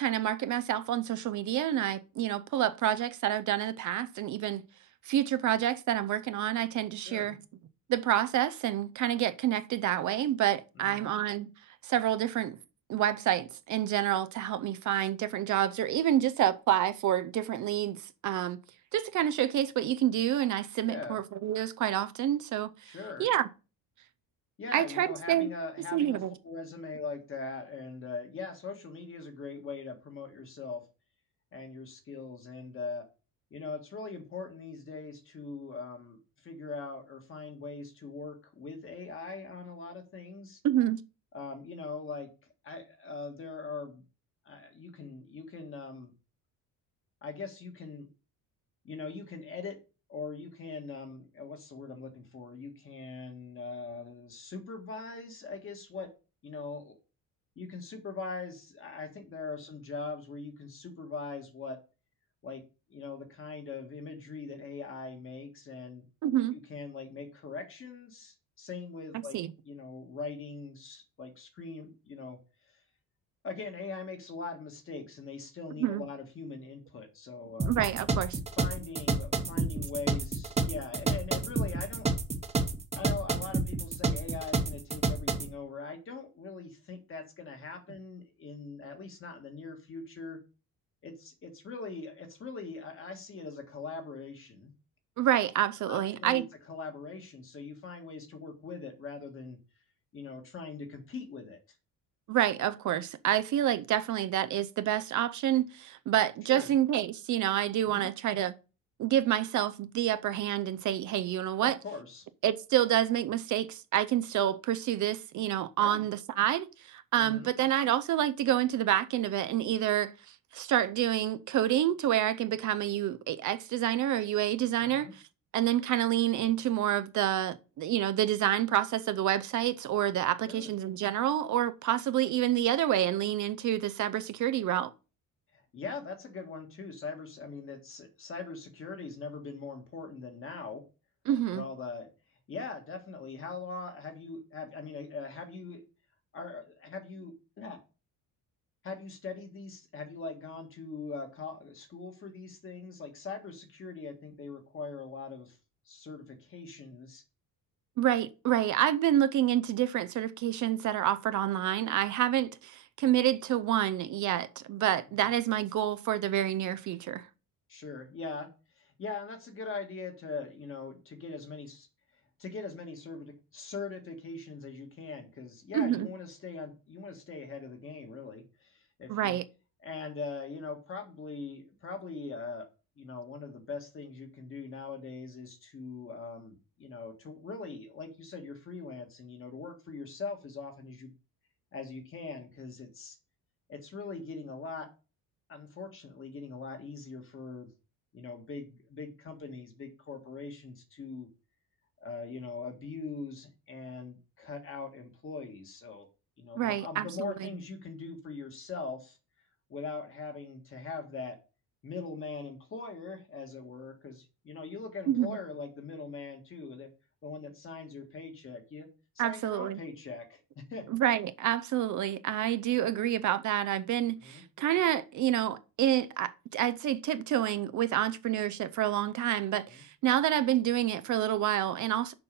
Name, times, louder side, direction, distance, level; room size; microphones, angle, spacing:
voice 1, 0.0-4.6 5.1-7.4 7.9-11.5 11.8-12.6 12.9-18.6 18.9-23.4 24.7-25.5 25.9-26.3 40.6-41.0 66.2-66.6 69.3-69.5 75.8-76.0 77.7-78.4 95.2-96.5 102.3-108.5 109.0-111.8 112.4-120.1 120.5-125.2 125.5-134.9 141.3-141.6 158.0-167.3 175.7-176.1 179.1-179.4 206.6-207.5 215.1-215.4 219.2-219.8 220.9-232.1, right 12 dB, 55° right, 0.6 m, -28 dB
voice 2, 7.0-7.4 10.8-11.1 20.8-21.2 22.9-23.3 24.6-30.8 31.5-33.1 33.5-40.6 41.3-42.3 42.6-44.0 44.5-46.1 47.2-48.1 48.8-49.8 50.1-56.1 56.4-57.0 57.6-61.8 62.4-62.6 62.9-66.1 66.5-69.4 69.6-72.4 73.4-77.7 78.6-82.1 82.9-90.4 91.0-94.7 95.9-99.6 100.1-101.6 106.5-106.7 107.9-108.1 111.6-112.3 115.8-116.0 117.1-117.5 124.9-125.1 130.5-130.7 135.5-140.8 141.5-142.1 142.5-145.8 146.3-147.8 148.8-155.6 155.9-157.2 165.2-165.3 167.7-171.9 172.4-179.4 179.8-182.7 183.0-191.1 191.7-193.2 193.7-194.9 195.5-197.7 198.1-201.3 202.0-206.1 206.4-209.2 209.7-211.4 211.8-216.9 217.2-218.9 219.2-220.9 224.2-224.4 229.7-229.8, left 4 dB, 35° left, 1.8 m, -41 dB
sound 1, 77.6-85.5, right 3 dB, 15° right, 1.1 m, -30 dB
6.7 x 5.6 x 5.4 m
cardioid pair, 165°, 37 cm